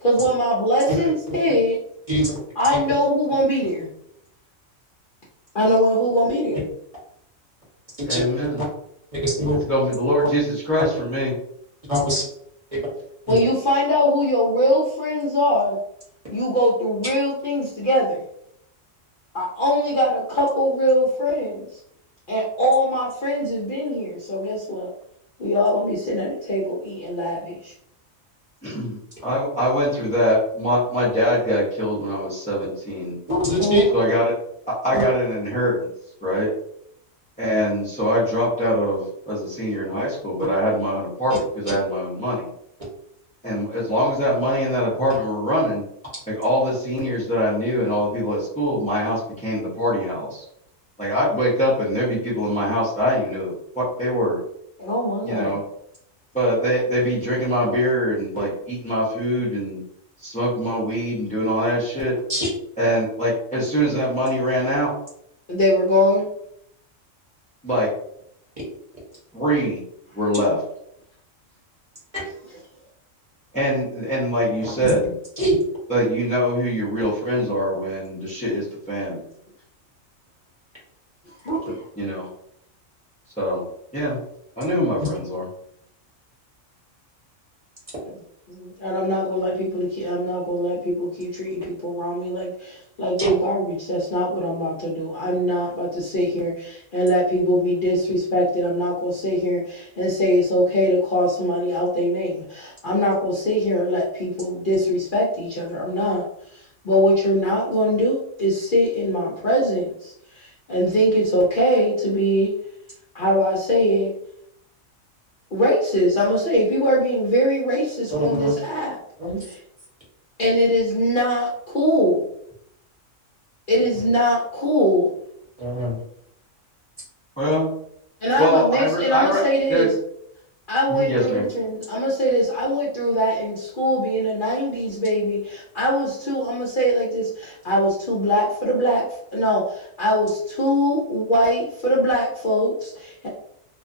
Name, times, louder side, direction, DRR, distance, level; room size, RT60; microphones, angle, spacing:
voice 1, 0.0-1.8 2.6-3.9 5.5-6.6 13.3-15.8 16.3-18.2 19.3-21.8 22.3-24.9 25.4-27.7 33.6-33.9 54.8-55.6 65.5-66.2 70.3-70.4 81.3-81.8 88.0-88.2 88.5-106.3 106.5-112.5 113.1-114.1 115.5-119.0 119.4-119.6 120.4-122.2 123.7-125.1 128.2-129.9 130.7-139.0 139.3-143.3, equal, 55° left, -6 dB, 0.6 m, -22 dB
voice 2, 8.1-8.6 9.5-11.3 28.6-33.2 33.9-34.3 34.8-35.9 36.2-36.5 37.4-42.5 43.4-45.8 46.3-50.5 51.0-54.4 55.2-55.6 56.3-59.8 60.2-62.2 62.8-64.9 67.6-67.9 69.3-69.8 70.1-70.6 73.5-75.1 75.9-79.2 82.0-82.3 83.4-83.6 83.9-84.2 84.6-85.5 127.4-127.7 128.4-129.4 129.7-129.9 130.9-131.5, equal, 10° left, -10 dB, 0.3 m, -23 dB
voice 3, 9.1-9.6 11.9-12.2 12.7-12.8 13.3-13.4 33.3-33.8 34.9-35.0 62.3-62.5 74.6-74.9 75.4-75.6 85.0-85.1 93.2-93.3 118.3-118.5 119.2-119.4 125.6-125.9, right 1 dB, 30° right, -7 dB, 0.9 m, -22 dB
2.4 x 2.2 x 2.5 m, 0.72 s
omnidirectional pair, 1.4 m